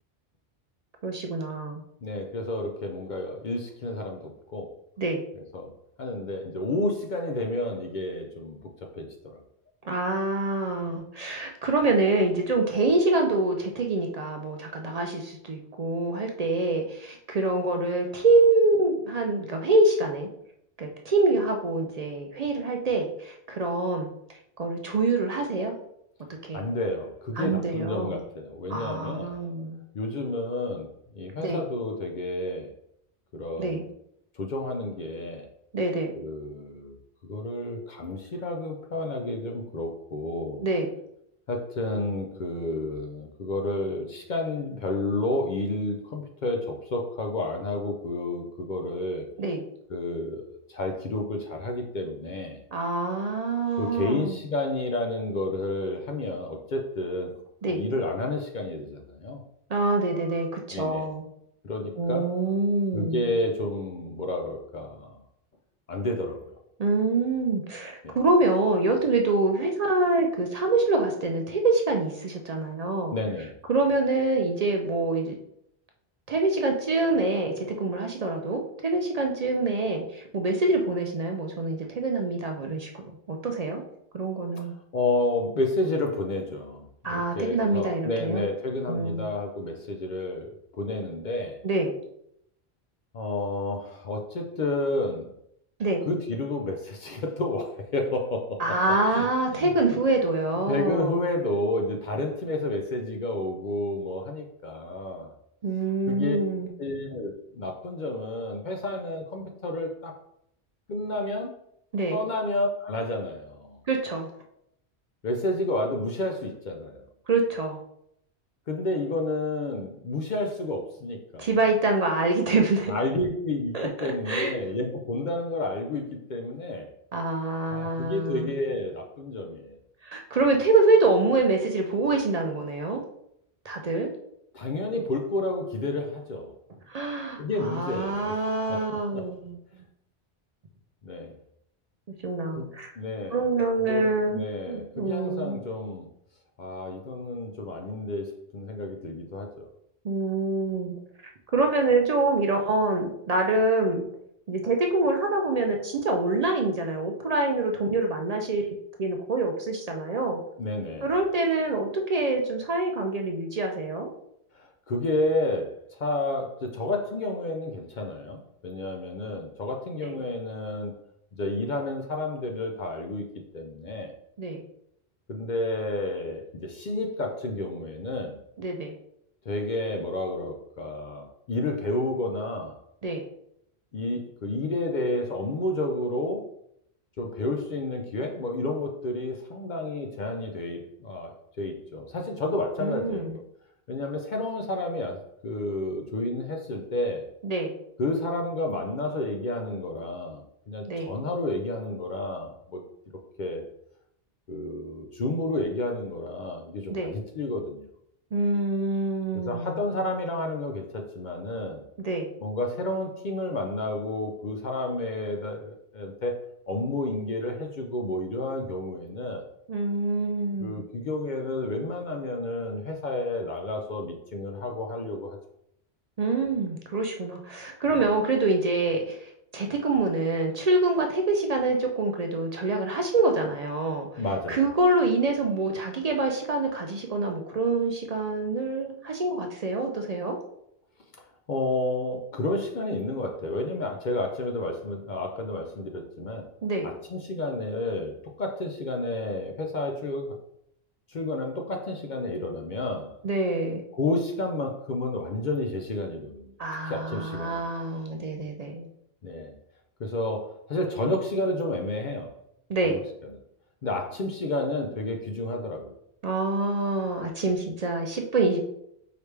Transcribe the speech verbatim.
그러시구나. 네. 그래서 이렇게 뭔가 일 시키는 사람도 없고 네. 그래서 하는데 인제 오후 시간이 되면 이게 좀 복잡해지더라고요. 아. 그러면은 이제 좀 개인 시간도 재택이니까 뭐 잠깐 나가실 수도 있고 할 때 그런 거를 팀 한 그러니까 회의 시간에 그러니까 팀이 하고 인제 회의를 할 때 그런 거를 조율을 하세요? 어떻게 안 돼요. 그게 안 나쁜 점 돼요? 같아요. 아. 왜냐하면 요즘은 이 네. 회사도 되게 네. 그런 조정하는 게 네네. 그 그거를 감시라고 표현하기 좀 그렇고 네. 하여튼 그 그거를 시간별로 일 컴퓨터에 접속하고 안 하고 그 그거를 네. 그 잘 기록을 잘하기 때문에 그 개인 아. 시간이라는 거를 하면 어쨌든 네. 일을 안 하는 시간이 되잖아요. 아 네네네. 예예. 그쵸. 그러니까 오. 그게 좀 뭐라 그럴까 안 되더라고요. 음. 네. 그러면 여하튼 그래도 회사에 그 사무실로 갔을 때는 퇴근 시간이 있으셨잖아요. 네네. 그러면은 이제 뭐 이제 퇴근 시간쯤에 재택근무를 하시더라도 퇴근 시간쯤에 뭐 메시지를 보내시나요? 뭐 "저는 이제 퇴근합니다." 뭐 이런 식으로. 어떠세요? 그런 거는 어 메시지를 보내죠. 아 이렇게 "퇴근합니다." 해서 이렇게요? "네네. 어. 퇴근합니다." 하고 메시지를 보내는데 네. 어 어쨌든 네. 그 뒤로도 메시지가 또 와요. 아 퇴근 퇴근 후에도요? 후에도 이제 다른 팀에서 메시지가 오고 뭐 하니까 그게 음. 제일 나쁜 점은 회사는 컴퓨터를 딱 끝나면 네. 떠나면 안 하잖아요. 그렇죠. 메시지가 와도 무시할 수 있잖아요. 그렇죠. 근데 이거는 무시할 수가 없으니까. 디바에 있다는 걸 알기 때문에. 알고 있 있기 때문에 얘가 본다는 걸 알고 있기 때문에 아 그게 아. 되게 나쁜 점이에요. 그러면 퇴근 후에도 업무의 메시지를 보고 계신다는 거네요 다들? 당연히 볼 거라고 기대를 하죠. 그게 문제예요. 아. 네. 그러시구나. 그 네. 그게 그러면은 네. 그게 항상 음. 좀 '아 이거는 좀 아닌데.' 싶은 생각이 들기도 하죠. 음. 그러면은 좀 이런 나름 이제 재택근무를 하다 보면은 진짜 온라인이잖아요. 오프라인으로 동료를 만나실 기회는 거의 없으시잖아요. 네네. 그럴 때는 어떻게 좀 사이 관계를 유지하세요? 그게 차 이제 저 같은 경우에는 괜찮아요. 왜냐하면은 저 같은 네. 경우에는 이제 일하는 사람들을 다 알고 있기 때문에 네. 근데 이제 신입 같은 경우에는 네네. 되게 뭐라 그럴까 일을 배우거나 네. 이 그 일에 대해서 업무적으로 좀 배울 수 있는 기회 뭐 이런 것들이 상당히 제한이 돼 있 아 돼 있죠. 사실 저도 음. 마찬가지예요. 왜냐하면 새로운 사람이 아 그 조인했을 때 네. 그 사람과 만나서 얘기하는 거랑 그냥 네. 전화로 얘기하는 거랑 뭐 이렇게 그 줌으로 얘기하는 거랑 이게 좀 네. 많이 틀리거든요. 그래서 음. 하던 사람이랑 하는 건 괜찮지만은 네. 뭔가 새로운 팀을 만나고 그 사람에 다 한테 업무 인계를 해 주고 뭐 이러한 경우에는 음. 그 그 경우에는 웬만하면은 회사에 나가서 미팅을 하고 하려고 하죠. 음 그러시구나. 네. 그러면 그래도 인제 재택근무는 출근과 퇴근 시간을 쪼끔 그래도 전략을 하신 거잖아요. 맞아요. 그걸로 인해서 뭐 자기 계발 시간을 가지시거나 뭐 그런 시간을 하신 것 같으세요? 어떠세요? 어 그럴 시간이 있는 것 같아요. 왜냐면 아 제가 아침에도 말씀을 아 아까도 말씀드렸지만 네. 아침 시간을 똑같은 시간에 회사에 출근 출근하면 똑같은 시간에 일어나면 네. 고 시간만큼은 완전히 제 시간이거든요, 특히 아침 시간은. 아 네네네. 네. 그래서 사실 저녁 시간은 좀 애매해요, 네. 저녁 시간은. 근데 아침 시간은 되게 귀중하더라고요. 아 아침 진짜 십 분, 이십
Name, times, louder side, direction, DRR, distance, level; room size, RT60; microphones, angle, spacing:
voice 1, 1.0-1.8 5.0-5.2 9.8-20.3 20.8-24.1 24.6-25.7 26.4-26.6 27.4-28.2 28.7-29.8 31.4-31.6 33.6-33.8 35.7-36.1 40.6-40.9 49.4-49.6 52.7-54.4 57.6-57.8 59.7-61.2 62.0-63.3 66.8-73.1 73.7-75.4 76.3-82.9 83.3-83.8 84.1-84.7 87.0-88.4 88.9-89.2 91.6-92.0 95.8-96.0 98.6-101.1 105.6-106.7 111.9-112.2 113.9-114.3 117.3-117.8 121.4-122.9 123.7-124.5 127.1-128.5 130.0-133.0 133.6-134.1 136.9-139.6 142.2-142.9 143.3-145.6 150.0-151.0 151.5-154.1 154.5-158.7 159.0-160.4 161.0-164.1 174.4-174.6 178.6-179.0 183.0-183.3 192.8-193.4 197.4-197.8 200.9-201.1 206.9-207.1 208.3-209.8 212.0-212.3 219.7-220.8 226.2-234.1 234.5-240.4 246.6-246.9 253.2-253.8 256.6-258.9 262.7-263.0 266.2-268.6, right 2 dB, 50° right, 3 dB, 0.5 m, -25 dB
voice 2, 2.0-4.7 5.3-5.7 6.0-9.4 26.5-29.4 29.9-32.7 33.3-33.8 34.3-35.5 36.1-37.0 37.3-40.6 41.5-49.3 49.9-50.4 50.7-52.6 53.8-57.3 57.7-59.4 60.7-61.1 61.6-62.3 62.9-65.2 65.9-66.4 68.0-68.2 73.1-73.5 84.6-84.7 84.9-86.9 87.1-90.5 90.8-91.6 93.1-95.3 96.1-98.8 99.1-100.0 100.7-105.3 106.1-106.4 106.8-110.1 110.9-111.6 112.1-113.8 115.2-117.0 118.7-121.5 122.9-126.9 127.7-129.8 134.5-136.5 137.4-138.4 138.7-139.2 141.0-141.4 142.6-142.7 143.0-143.5 143.8-146.1 146.6-149.7 160.6-161.2 164.5-170.9 171.4-173.3 173.5-174.1 175.3-178.4 179.5-182.8 183.9-186.5 187.2-193.4 193.9-197.3 198.0-202.8 203.4-203.6 204.5-207.9 209.3-211.8 212.4-216.3 216.7-219.4 220.6-225.4 227.9-228.0 234.2-234.7 241.5-246.5 246.8-250.4 251.1-253.1 253.9-256.5 256.8-257.7 259.2-259.6 260.0-262.4 262.8-263.3 263.8-265.9, left 2 dB, 55° left, 2 dB, 0.6 m, -30 dB
4.8 x 3.2 x 3.2 m, 0.75 s
omnidirectional pair, 1.1 m